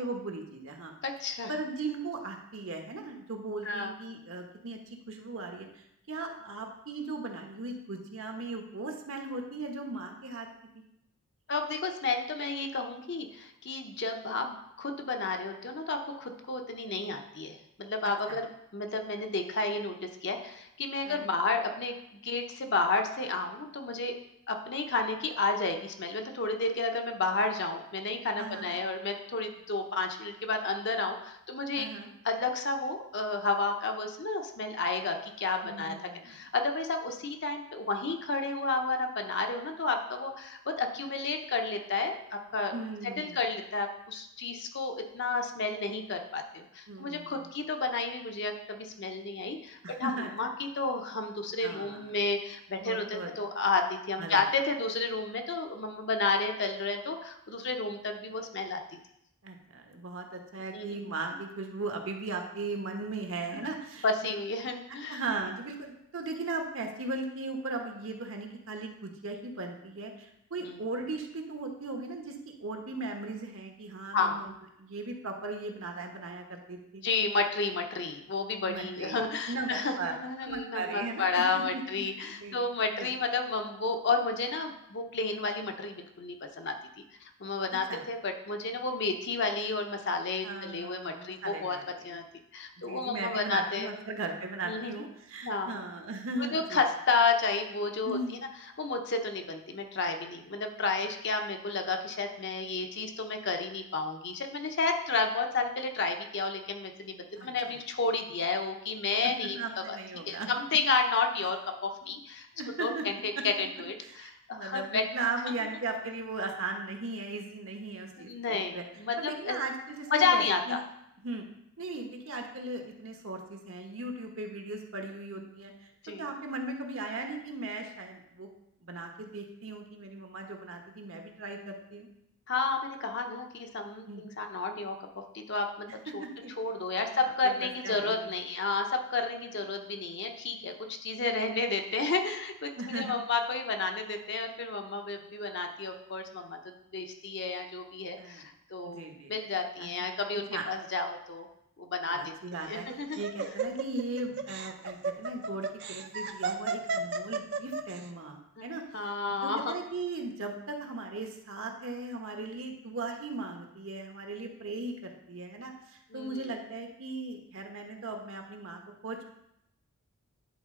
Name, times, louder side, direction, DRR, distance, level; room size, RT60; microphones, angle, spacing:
voice 1, 0.0-0.9 1.5-10.5 18.3-18.4 21.0-21.3 28.4-28.7 31.8-32.1 35.6-36.4 42.7-43.4 46.9-47.5 49.8-50.5 51.6-52.1 52.8-53.3 54.2-54.4 59.4-64.1 64.9-74.5 74.8-77.0 78.7-80.1 80.4-82.6 82.9-83.1 87.7-88.0 90.4-92.2 92.9-96.8 98.0-98.4 107.4-107.8 109.2-110.5 112.0-112.1 112.6-113.1 113.4-113.5 114.0-118.8 119.2-120.8 121.2-121.4 121.8-125.9 126.2-128.5 128.8-132.1 134.1-134.2 136.1-136.5 137.0-138.3 139.3-139.4 142.8-143.2 148.2-148.4 148.8-149.3 149.8-149.9 150.5-150.7 152.1-159.2 159.4-169.2, right 3 dB, 70° right, 3 dB, 1.1 m, -38 dB
voice 2, 1.0-1.5 3.6-3.9 11.5-18.5 18.7-19.9 20.2-21.9 22.2-24.1 24.5-31.9 32.2-42.7 43.2-58.8 60.7-60.9 64.0-65.2 70.7-70.8 74.1-74.4 77.0-86.7 87.4-91.8 92.0-92.2 92.5-93.9 94.6-94.9 95.5-95.7 96.5-98.2 98.8-109.6 109.9-110.0 110.3-112.5 112.8-113.9 114.5-115.0 118.2-119.5 120.1-120.8 126.0-126.3 132.5-135.0 135.3-136.2 136.6-146.6 146.9-148.4 148.7-149.0 149.3-151.5 151.8-152.3 152.6-153.2 158.6-158.7 158.9-159.7 166.1-166.3, left 3 dB, 55° left, 5 dB, 0.8 m, -31 dB
Laughter, 152.5-158.0, right 4 dB, 55° right, 0.5 m, -33 dB
10.5 x 4.2 x 3.7 m, 0.78 s
head